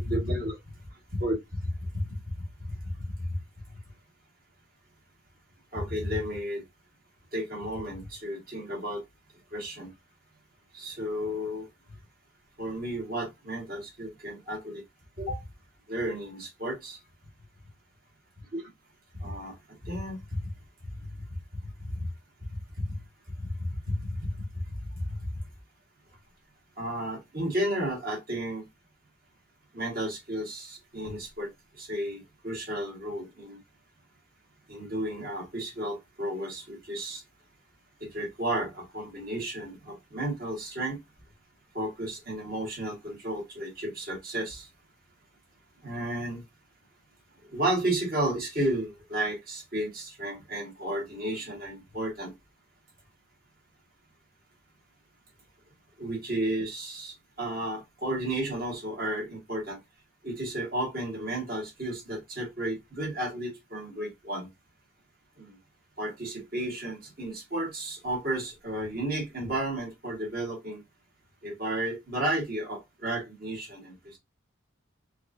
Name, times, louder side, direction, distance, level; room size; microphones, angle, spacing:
voice 1, 0.0-0.6 1.1-3.4 5.7-6.6 7.3-9.0 9.5-9.9 10.7-11.7 12.6-14.8 15.2-15.4 15.9-17.0 18.5-18.6 19.1-19.5 19.8-20.5 21.1-21.2 21.6-22.1 22.4-22.5 22.8-23.0 23.4-25.3 26.8-28.7 29.7-33.6 34.7-37.2 38.0-41.0 41.7-44.7 45.8-46.4 47.5-52.3 56.0-59.8 60.2-64.5 65.4-65.6 66.0-70.8 71.4-74.2, right 1 dB, 45° right, 1.6 m, -33 dB
4.5 x 2.4 x 2.6 m
head